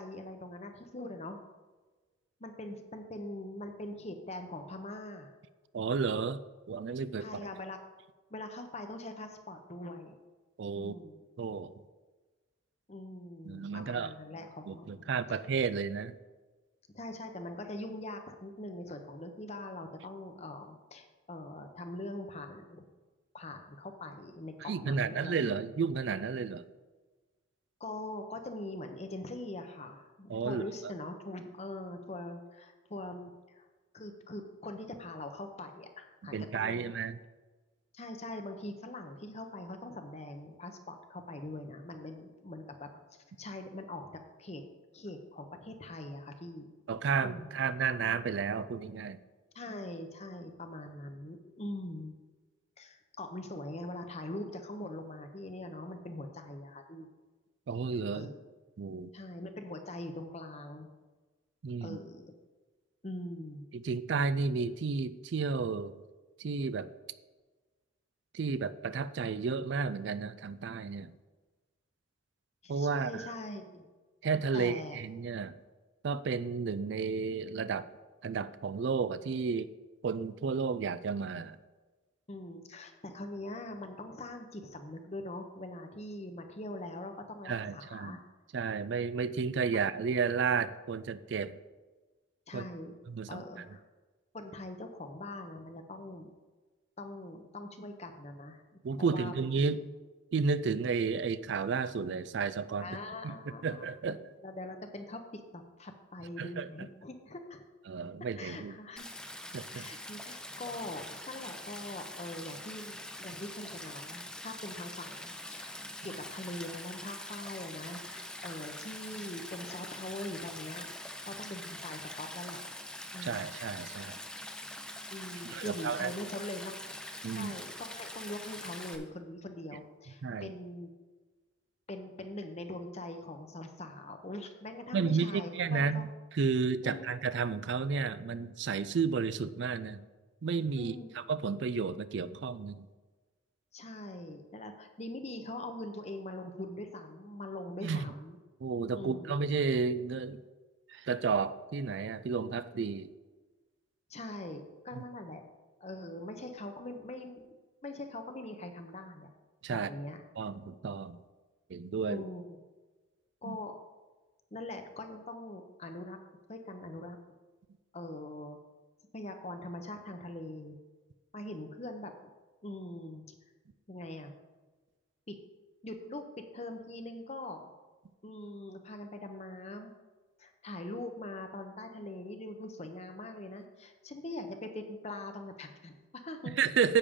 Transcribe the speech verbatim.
มีอะไรตรงนั้นนะที่พูดอะเนาะมันเป็นมันเป็นมันเป็นเขตแดนของพม่าอ๋อเหรอวันนั้นไม่เคยใช่ไปค่ะเวลาเวลาเข้าไปต้องใช้พาสปอร์ตด้วยโอ้อืมโอ้อืมเออมันก็ประมาณนั้นแหละของเหมือนข้ามประเทศเลยนะใช่ใช่แต่มันก็จะยุ่งยากสักนิดนึงในส่วนของเรื่องที่ว่าเราจะต้องเอ่อเอ่อทำเรื่องผ่านผ่านเข้าไปในเกาะนั้นขนาดนั้นเลยเหรอยุ่งขนาดนั้นเลยเหรอก็ก็จะมีเหมือนเอเจนซี่อะค่ะอ๋อทัวริสต์เหรอเนาะทัวร์เออทัวร์ทัวร์คือคือคนที่จะพาเราเข้าไปอะอาเป็นไกจจะเป็นด์ใช่ไหมใช่ใช่บางทีฝรั่งที่เข้าไปเขาต้องสำแดงพาสปอร์ตเข้าไปด้วยนะมันไม่เหมือนกับแบบใช่มันออกจากเขตเขตของประเทศไทยอะค่ะพี่เราข้ามอืมข้ามหน้าน้ำไปแล้วพูดง่ายใช่ใช่ประมาณนั้นอืมเกาะมันสวยไงเวลาถ่ายรูปจากข้างบนลงมาที่เนี่ยเนาะมันเป็นหัวใจอะค่ะพี่ๆอ๋อเหรอเออโอ้ใช่มันเป็นหัวใจอยู่ตรงกลางอืเอม ออืมจริงๆใต้นี่มีที่เที่ยวที่แบบที่แบบประทับใจเยอะมากเหมือนกันนะทางใต้เนี่ยเพราะว่าใช่ใช่แค่ทะเลแต่เองเนี่ยก็เป็นหนึ่งในระดับอันดับของโลกอะที่คนทั่วโลกอยากจะมาอืมแต่คราวเนี้ยมันต้องสร้างจิตสำนึกด้วยเนาะเวลาที่มาเที่ยวแล้วเราก็ต้องใช่รักษาใช่ใช่ไม่ไม่ทิ้งขยะเรี่ยราดควรจะเก็บคใช่นมือเออสำคัญคนไทยเจ้าของบ้านนะมันจะต้องต้องต้องช่วยกันนะนะผมพูดเพราะว่าถึงตรงนี้ที่นึกถึงไอ้ไอ้ข่าวล่าสุดเลยทรายสกอต อ่าแล้วเดี๋ยวเราจะเป็นท็อปิกต่อถัดไปดีไหม เออไม่ได้พูด ก็นั่นแหละก็เอออย่างที่อย่างที่คุณจะนะถ้าเป็นทางฝั่งเกี่ยวกับทะเลทางด้านภาคใต้อะนะเออที่เป็นซอฟต์พาวเวอร์อยู่แบบเนี้ยก็ต้องเป็นทางฝ่ายสก๊อตแล้วแหละอืใช่มใช่ใช่อืมคือหนีใครกับเขานะไม่พ้นเลยนะใช่อืมต้องต้องยกให้เขาเลยคนนี้คนเดียวเป็นใช่ เป็นเป็นหนึ่งในดวงใจของสาวๆแม้กระทั่งผู้ไม่ไม่ใช่ชายแค่นั้นก็ก็คืออืมจากการกระทำของเขาเนี่ยมันใส่ซื่อบริสุทธิ์มากนะไม่มีอืม คำว่าผลประโยชน์มาเกี่ยวข้องนะใช่แล้วดีไม่ดีเขาเอาเงินตัวเองมาลงทุนด้วยซ้ำมาลงด้วยซ้โอ้ำอืมตระกูลเขาไม่ใช่เงินกระจอกที่ไหนอ่ะพี่ลมพักดีใช่ก็นั่นแหละเออไม่ใช่เขาก็ไม่ไม่ไม่ใช่เขาก็ไม่มีใครทำได้อะใช่แบบเนี้ยถูกต้องถูกต้องเห็นด้วยอืมก็นั่นแหละก็จะต้องอนุรักษ์ช่วยกันอนุรักษ์เอ่อทรัพยากรธรรมชาติทางทะเลมาเห็นเพื่อนแบบอืมยังไงอ่ะปิดหยุดลูกปิดเทอมทีนึงก็อืมพากันไปดำน้ำถ่ายรูปมาตอนใต้ทะเลนี่ดูดูสวยงามมากเลยนะฉันก็อยากจะไปเป็นปลาตรงแบบนั้นบ้าง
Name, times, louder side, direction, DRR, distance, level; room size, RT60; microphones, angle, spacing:
voice 1, 0.0-1.4 2.4-5.4 7.2-7.8 8.3-10.2 10.8-11.2 12.9-15.4 16.9-22.9 23.3-25.4 27.8-33.7 33.9-36.9 37.9-42.9 43.4-44.1 44.4-44.6 44.9-46.7 47.2-47.6 49.5-52.1 52.8-57.1 58.1-58.4 59.1-60.9 61.8-62.3 63.0-63.7 72.6-73.9 74.5-75.0 82.3-88.2 92.5-92.9 93.3-93.8 94.3-96.3 97.0-98.6 99.0-99.7 102.8-107.6 108.4-109.2 109.7-115.8 116.0-120.9 121.2-122.7 123.1-123.5 125.1-126.8 127.3-130.9 131.9-136.0 136.8-137.0 140.8-141.1 143.7-148.4 148.9-149.4 154.1-155.4 155.8-157.4 157.8-159.3 159.7-160.2 162.1-162.6 163.4-163.7 164.5-166.2 166.5-167.2 167.9-168.6 169.1-170.8 171.3-172.1 172.6-173.2 173.9-174.3 175.3-175.4 175.8-176.3 176.5-177.7 178.2-180.0 180.4-186.5, left 1 dB, 35° left, 7 dB, 0.8 m, -43 dB
voice 2, 5.7-6.4 6.7-7.4 10.6-11.0 11.4-11.7 13.5-14.1 14.7-16.1 24.7-26.6 30.3-30.6 36.2-37.2 46.9-49.2 57.7-58.3 58.8-59.1 61.6-62.0 63.8-65.9 66.4-66.9 68.3-71.1 72.7-73.2 74.2-75.5 76.0-77.9 78.2-79.7 80.0-81.6 87.5-88.2 88.5-91.6 92.5-92.6 93.1-93.4 98.8-99.8 100.3-103.0 103.2-103.3 103.6-104.2 106.4-106.7 107.9-108.8 109.5-109.9 123.2-124.2 125.4-126.1 127.2-127.5 130.2-130.5 134.9-136.1 136.3-140.0 140.4-142.9 147.8-148.0 148.6-150.4 150.9-153.1 159.6-159.9 160.4-161.2 161.7-162.2 163.5-163.6 186.5-187.0, right 5 dB, 65° right, 15 dB, 0.4 m, -32 dB
Stream, 109.0-129.0, left 1 dB, 5° left, 0.6 m, -44 dB
10.0 x 8.4 x 3.7 m, 1.3 s
head